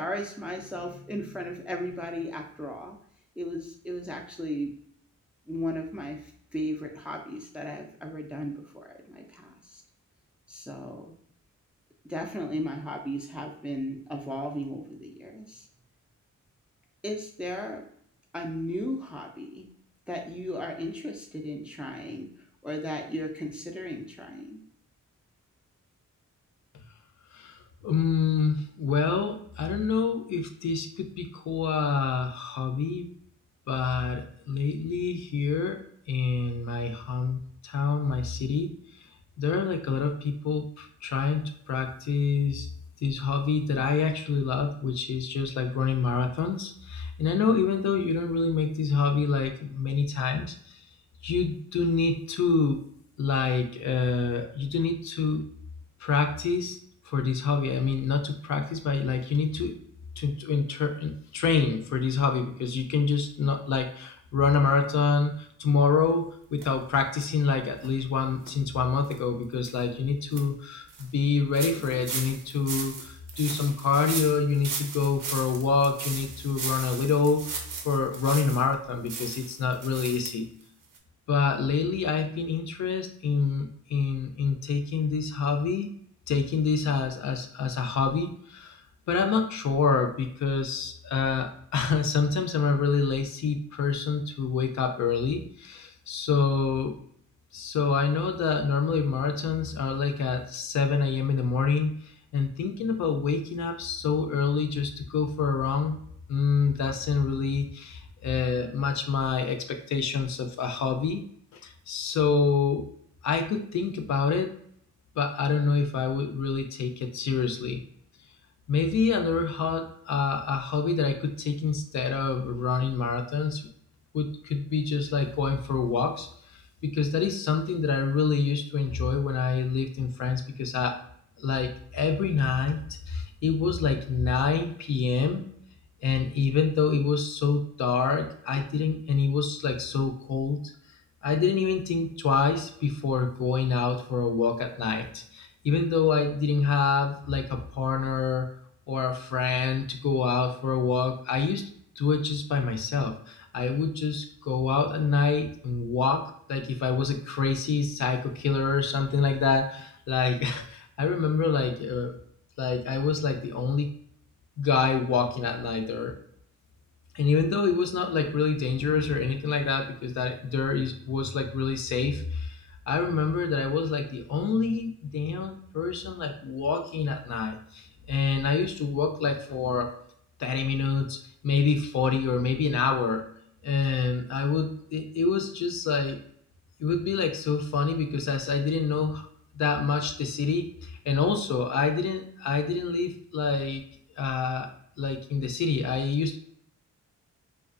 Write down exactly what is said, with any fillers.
embarrassed myself in front of everybody after all. It was, it was actually one of my favorite hobbies that I've ever done before in my past. So definitely my hobbies have been evolving over the years. Is there a new hobby that you are interested in trying or that you're considering trying? Um, well, I don't know if this could be called a hobby, but lately here in my hometown, my city, there are like a lot of people p- trying to practice this hobby that I actually love, which is just like running marathons. And I know even though you don't really make this hobby like many times, you do need to like uh, you do need to practice for this hobby. I mean, not to practice, but like you need to to, to inter- train for this hobby because you can just not like run a marathon tomorrow without practicing like at least one since one month ago because like you need to be ready for it. You need to do some cardio. You need to go for a walk. You need to run a little for running a marathon because it's not really easy. But lately I've been interested in in in taking this hobby, taking this as as, as a hobby, but I'm not sure because uh, sometimes I'm a really lazy person to wake up early. So so I know that normally marathons are like at seven a m in the morning, and thinking about waking up so early just to go for a run mm, doesn't really uh, match my expectations of a hobby. So I could think about it, but I don't know if I would really take it seriously. Maybe another hot, uh, a hobby that I could take instead of running marathons would could be just like going for walks because that is something that I really used to enjoy when I lived in France because I like every night it was like nine p m and even though it was so dark I didn't and it was like so cold I didn't even think twice before going out for a walk at night even though I didn't have like a partner or a friend to go out for a walk. I used to do it just by myself. I would just go out at night and walk like if I was a crazy psycho killer or something like that. Like I remember like uh, like I was like the only guy walking at night there. And even though it was not like really dangerous or anything like that because that there is was like really safe, I remember that I was like the only damn person like walking at night. And I used to walk like for thirty minutes, maybe forty or maybe an hour. And I would, it, it was just like, it would be like so funny because as I didn't know that much the city. And also I didn't, I didn't live like, uh, like in the city. I used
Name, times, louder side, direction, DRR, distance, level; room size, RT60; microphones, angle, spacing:
voice 1, 0.0-3.0 3.4-4.7 5.5-9.8 10.5-11.1 12.0-15.7 17.0-17.8 18.3-19.7 20.1-22.3 22.6-24.6, equal, 5° right, 2 dB, 0.3 m, -35 dB
voice 2, 27.8-33.1 33.7-35.8 36.1-38.7 39.4-42.7 43.0-50.8 51.2-52.8 53.2-55.5 56.0-56.8 57.1-59.8 60.2-80.5 81.3-85.9 86.3-88.8 89.1-97.0 97.5-106.0 106.3-111.2 111.5-112.9 113.2-114.6 115.2-117.8 118.7-123.7 124.1-131.0 131.4-135.5 136.0-140.7 141.2-148.5 148.9-151.7 152.0-162.2 162.6-163.9 164.6-166.2 167.1-179.9 180.4-183.2 183.6-186.2 186.8-189.3 189.5-193.8 194.2-194.7 195.0-196.4, left 5 dB, 60° left, 5 dB, 0.4 m, -27 dB
sound 1, 66.6-66.7 67.2-67.3 67.8-67.9 68.4-68.5 69.0-69.2 69.6-69.7 70.1-70.4 70.9-71.0 71.5-78.7 79.1-80.3 80.6-80.7 80.9-81.0, right 5 dB, 85° right, 0.6 m, -36 dB
2.5 x 2.3 x 2.4 m, 0.64 s
wide cardioid pair, 110°, 31 cm